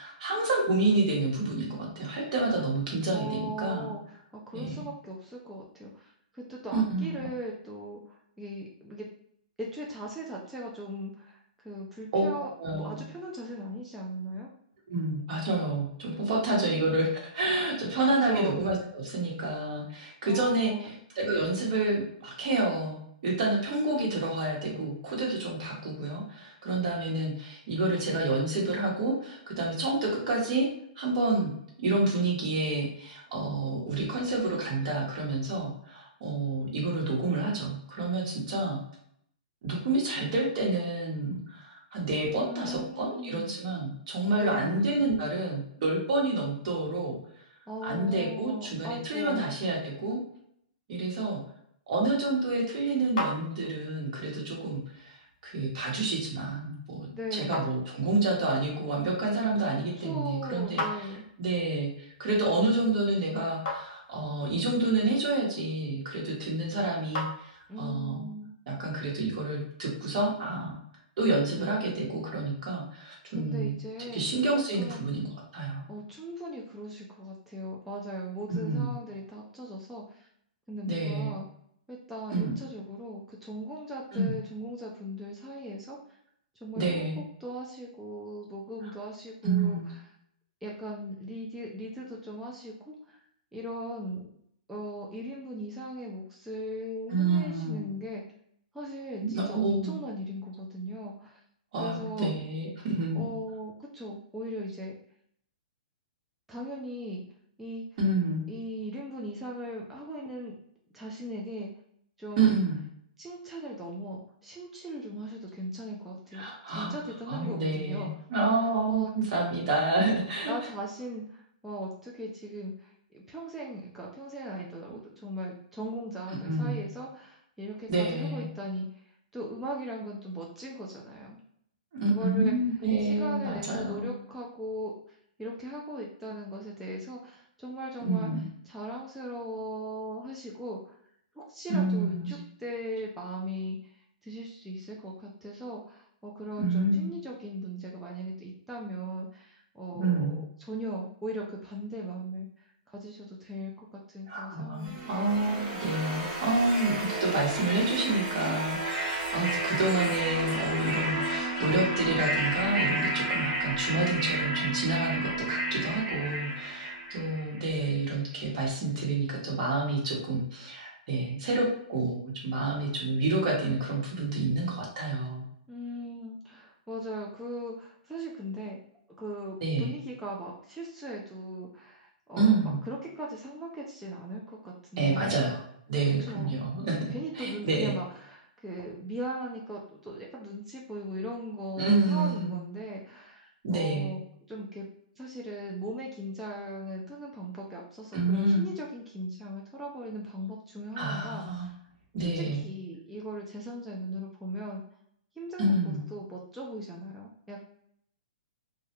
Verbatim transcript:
항상 고민이 되는 부분인 것 같아요. 할 때마다 너무 긴장이 되니까. 어. 아 그럴 예. 수밖에 없을 것 같아요. 그때 또 음음. 악기를 또 이게 이게 애초에 자세 자체가 좀 그 어 불편 뭐 아주 맞아요. 편한 자세는 아니지 않나요? 음 맞아요. 좀 뻣뻣하죠. 이거를 좀 편안하게 그쵸. 녹음할 수는 없으니까. 그전에 어. 제가 연습을 막 해요. 일단은 편곡이 들어가야 되고 코드도 좀 바꾸고요. 그런 다음에는 이거를 제가 연습을 하고 그다음에 처음부터 끝까지 한번 이런 분위기에 어 '우리 컨셉으로 간다.' 그러면서 어 이거를 녹음을 하죠. 그러면 진짜 녹음이 잘 될 때는 한 네 번, 다섯 번 음. 이렇지만 정말로 안 네. 되는 날은 열 번이 넘도록 안 되고 어. 중간에 틀리면 아이고. 다시 해야 되고 이래서 어느 정도의 틀리는 면들은 그래도 쪼끔 그 봐 주시지만 뭐 제가 네. 뭐 전공자도 아니고 완벽한 사람도 아니기 때문에 그쵸. 그런데 네. 네 그래도 어느 정도는 내가 어 이 정도는 해 줘야지 그래도 듣는 사람이 어 음. 약간 그래도 이거를 듣고서 아 또 연습을 하게 되고 그러니까 근데 좀 되게 이제 신경 쓰이는 그만큼 부분인 것 같아요. 어 충분히 그러실 것 같아요. 맞아요. 모든 음. 상황들이 다 합쳐져서 근데 네. 뭔가 일단 음. 일 차적으로 그 음. 전공자들 전공자분들 사이에서 정말 네. 편곡도 하시고 녹음도 하시고 음. 약간 리드 리드도 좀 하시고 이런 어 일 인분 이상의 몫을 음. 해내시는 게 사실 나 진짜 어. 엄청난 일인 거거든요. 아 그래서 네. 어 그쵸. 오히려 이제 당연히 이 음. 이 일 인분 이상을 하고 있는 자신에게 좀 음음. 칭찬을 넘어 심취를 좀 하셔도 괜찮을 것 같아요. 진짜 대단한 아 거거든요. 네. 아 어 감사합니다. 나 자신 와 어떻게 지금 이 평생 그러니까 평생은 아니더라도 정말 전공자들 음음. 사이에서 이렇게까지 하고 네. 있다니 또 음악이란 건 또 멋진 거잖아요. 그거를 음음 네 시간을 내서 맞아요. 노력하고 이렇게 하고 있다는 것에 대해서 정말 정말 음. 자랑스러워하시고 혹시라도 음. 위축될 마음이 드실 수 있을 것 같아서 어 그런 좀 음. 심리적인 문제가 만약에 또 있다면 어 음. 전혀 오히려 그 반대의 마음을 가지셔도 될 것 같은 그런 아. 상황입니다. 아 네. 아 이렇게 또 말씀을 해 주시니까 아 그동안의 어 이런 노력들이라든가 이런 게 쪼끔 약간 주마등처럼 좀 지나가는 것도 같기도 하고 또 네 이렇게 말씀 들으니까 또 마음이 쪼끔 네 새롭고 좀 마음이 좀 위로가 되는 그런 부분도 있는 것 같아요. 음 맞아요. 그 사실 근데 그 네. 분위기가 막 실수해도 어 막 음. 그렇게까지 삭막해지진 않을 것 예 같은데 맞아요. 네 그쵸. 그럼요. 괜히 또 눈 그냥 네. 막 그 미안하니까 또 또 약간 눈치 보이고 이런 거 상황인 음. 건데 네. 어 좀 이렇게 사실은 몸의 긴장을 푸는 방법에 앞서서 그런 음. 심리적인 긴장을 털어버리는 방법 중에 하나가 아 네. 솔직히 이거를 제삼자의 눈으로 보면 힘든 음. 것보다도 멋져 보이잖아요. 약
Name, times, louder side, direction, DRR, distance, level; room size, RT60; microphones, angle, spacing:
voice 1, 0.0-3.9 4.5-4.9 6.7-7.3 12.1-12.3 12.6-13.0 14.9-30.7 31.0-31.5 31.8-38.8 39.6-47.2 47.8-50.2 50.9-51.4 51.9-68.3 68.7-70.8 71.2-73.8 74.1-75.3 75.5-75.9 78.5-78.9 80.9-81.4 82.3-82.5 84.1-84.3 86.8-87.2 89.4-89.9 97.1-97.9 99.2-100.0 101.7-103.3 108.0-108.5 112.4-112.8 116.3-116.9 117.3-120.5 126.3-126.9 127.9-128.5 131.9-134.1 138.0-138.5 141.7-142.3 146.6-147.1 149.9-150.4 154.3-175.4 179.6-179.9 182.4-182.8 185.0-185.6 185.9-187.9 191.8-192.5 193.6-194.1 198.1-198.6 201.0-201.7 202.1-202.6 205.6-206.0, right 2 dB, 55° right, -2 dB, 1.0 m, -29 dB
voice 2, 3.1-9.1 9.6-14.5 18.2-18.6 20.2-20.9 42.3-43.6 44.4-44.8 47.7-49.6 57.1-57.6 59.9-61.2 67.7-68.5 73.4-74.2 74.5-75.0 75.9-80.3 80.7-81.5 81.9-86.2 86.6-87.1 87.4-90.0 90.6-93.2 93.5-94.2 94.7-98.2 98.7-101.4 101.8-102.3 103.1-105.0 106.5-107.2 107.6-107.8 108.5-110.5 110.9-111.7 112.2-112.6 113.2-118.1 118.9-119.1 120.4-129.0 129.3-131.4 132.1-132.5 133.0-138.3 138.7-141.0 141.4-155.1 175.7-178.8 179.2-182.6 182.9-185.5 186.2-186.6 187.1-194.2 194.5-194.9 195.2-201.8 202.3-204.8 205.4-205.7 206.1-207.6, equal, 5° right, -4 dB, 0.3 m, -39 dB
sound 1, 52.2-68.0, left 2 dB, 60° left, 0.8 m, -42 dB
sound 2, 154.8-167.8, right 2 dB, 35° right, 1.3 m, -32 dB
2.3 x 2.0 x 2.8 m, 0.69 s
hypercardioid pair, 135°, 5 cm